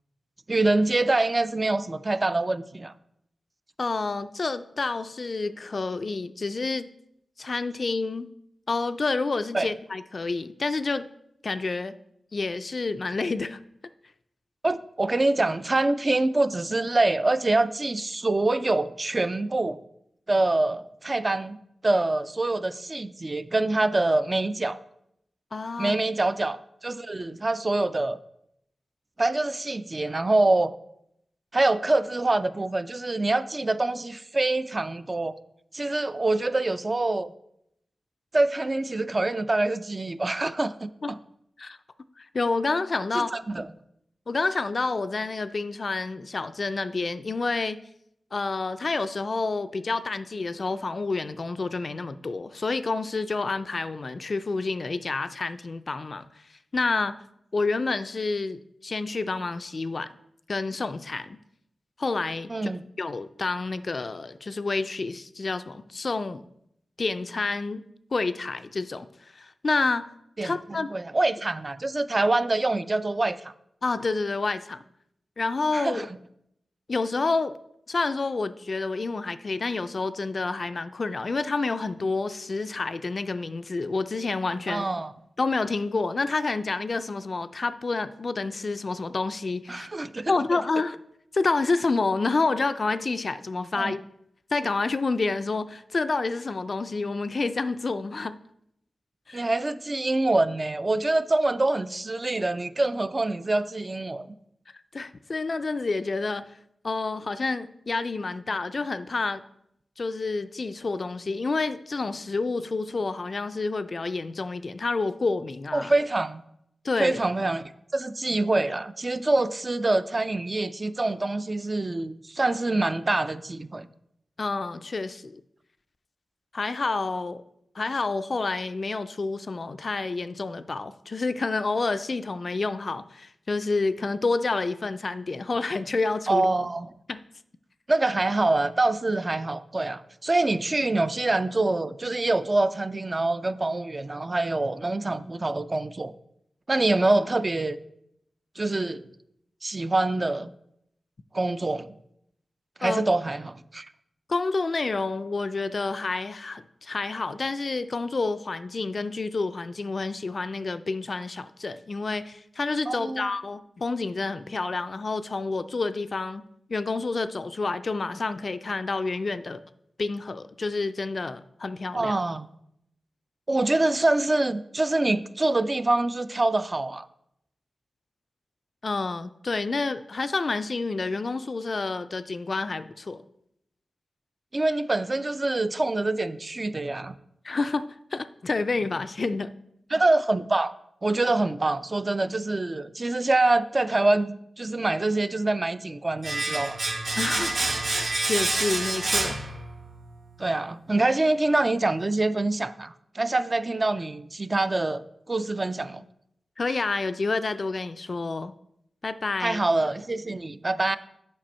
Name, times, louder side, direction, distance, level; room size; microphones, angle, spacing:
voice 1, 0.5-2.9 9.5-9.7 14.6-19.8 20.3-21.6 21.8-24.8 25.8-28.2 29.2-30.7 31.5-35.3 35.7-37.3 38.3-41.2 43.1-43.7 62.5-62.8 70.4-73.5 75.7-76.1 84.7-85.1 89.7-90.6 93.7-94.0 99.3-104.3 115.7-116.4 117.0-117.6 117.9-123.9 136.3-136.9 137.9-146.1 146.7-147.8 148.6-149.1 149.6-150.5 151.3-152.0 152.8-153.9 162.9-163.3 171.9-172.5 173.5-177.1 184.5-187.1 189.9-190.7 191.0-196.8 200.4-206.1 209.4-211.0, right 2 dB, 35° right, 0.3 m, -25 dB
voice 2, 3.8-6.9 7.4-8.3 8.7-11.1 11.4-12.0 12.3-13.6 25.5-26.0 41.0-41.2 41.6-41.8 42.2-43.3 44.3-47.8 48.3-56.3 56.7-57.2 57.5-60.1 60.5-61.4 62.0-62.7 63.0-66.4 67.0-69.1 69.3-70.1 70.4-70.9 73.8-74.8 75.4-76.1 76.9-77.6 77.9-84.8 85.4-89.9 90.3-91.0 91.3-94.0 94.5-98.3 99.3-99.4 104.9-106.5 106.8-109.4 110.0-115.9 116.8-117.2 124.4-125.4 126.5-127.4 127.8-136.5 137.1-137.2 152.8-153.0 154.3-169.6 170.0-172.1 178.8-183.2 187.4-189.5 197.2-197.6 197.9-199.4 206.6-208.5 209.0-209.6, left 3 dB, 55° left, 0.3 m, -29 dB
Domestic sounds home sounds, 196.2-200.1 200.3-200.5, right 2 dB, 60° right, 1.1 m, -27 dB
7.5 x 5.3 x 4.3 m
wide cardioid pair, 70°, 0 cm